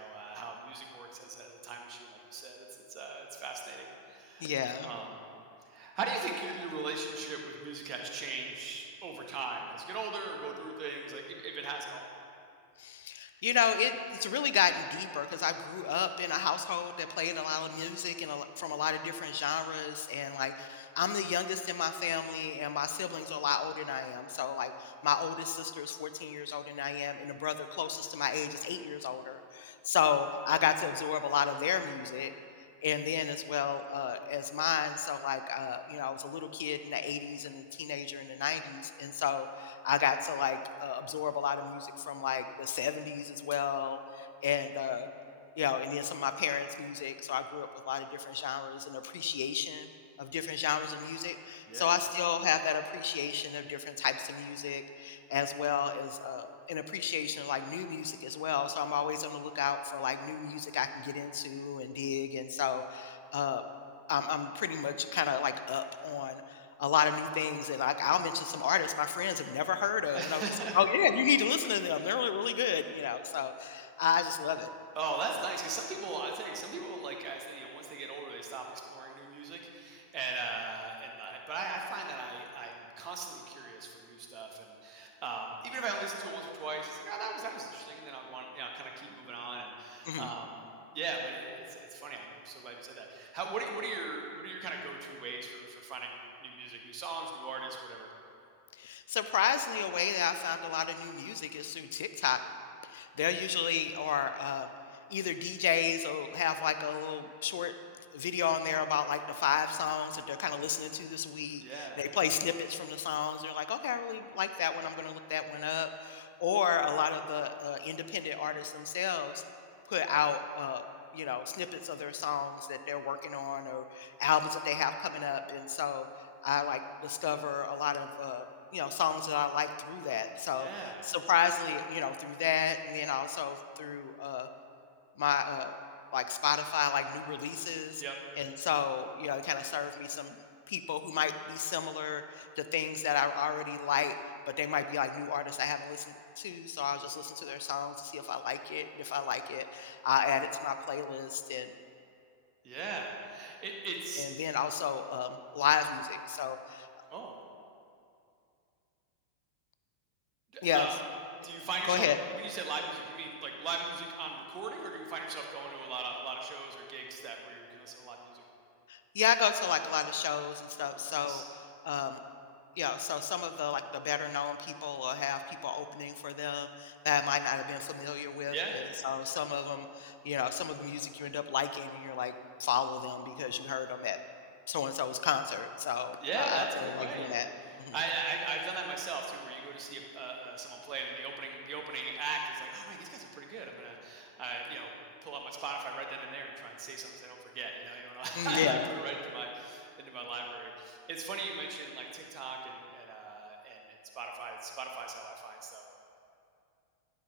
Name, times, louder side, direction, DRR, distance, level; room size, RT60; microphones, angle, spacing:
voice 1, 0.0-4.5 4.8-5.3 5.7-12.1 51.7-51.9 70.1-70.8 74.9-98.1 111.6-112.1 130.6-131.1 138.0-138.2 152.6-154.3 157.1-157.4 160.5-161.0 161.4-162.1 162.3-168.4 170.8-171.4 178.5-178.8 186.2-187.4 187.7-194.9 195.2-205.9, right 4 dB, 35° right, 1 dB, 1.3 m, -39 dB
voice 2, 4.4-4.9 12.8-32.3 32.8-45.1 45.6-49.9 50.2-63.6 64.1-74.7 90.1-90.3 98.8-102.4 102.9-104.7 105.1-107.7 108.1-119.4 119.9-120.9 121.1-126.1 126.4-128.5 128.7-134.5 135.2-135.7 136.1-138.0 138.4-140.4 140.7-144.1 144.5-151.7 154.2-156.9 160.6-160.9 161.9-162.2 168.9-171.4 171.8-172.2 172.8-182.3 182.6-184.2 184.7-187.5 187.8-187.9 198.4-198.9, left 9 dB, 60° left, 12 dB, 0.4 m, -32 dB
10.5 x 5.3 x 5.9 m, 2.5 s
figure-of-eight pair, 90°, 0 cm